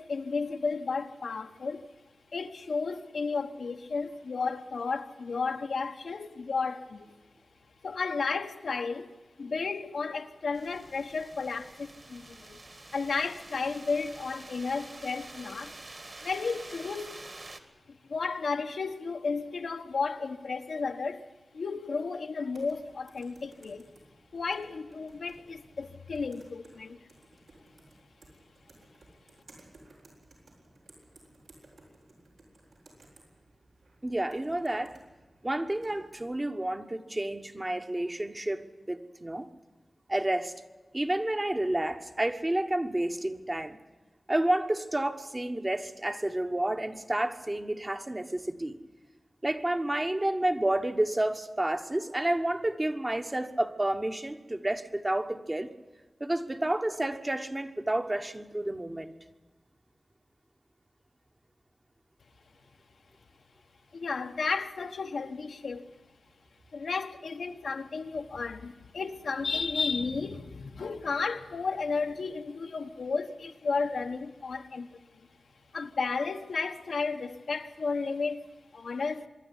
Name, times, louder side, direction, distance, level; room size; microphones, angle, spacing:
voice 1, 0.0-1.8 2.3-7.2 7.8-9.1 9.4-12.6 12.9-15.7 16.2-17.2 17.9-21.2 21.5-23.9 24.3-27.0 63.9-65.9 66.7-75.2 75.7-78.5 78.7-79.3, left 4 dB, 80° left, 1.3 m, -33 dB
sound 1, 10.5-17.6, right 2 dB, 40° right, 2.0 m, -47 dB
sound 2, 22.5-36.2, right 2 dB, 85° right, 7.3 m, -58 dB
voice 2, 34.0-35.0 35.4-39.5 40.1-40.6 40.9-43.8 44.3-48.8 49.4-55.7 56.2-59.1, right 1 dB, 20° right, 1.2 m, -30 dB
25.0 x 11.5 x 9.9 m
wide cardioid pair, 115°, 0 cm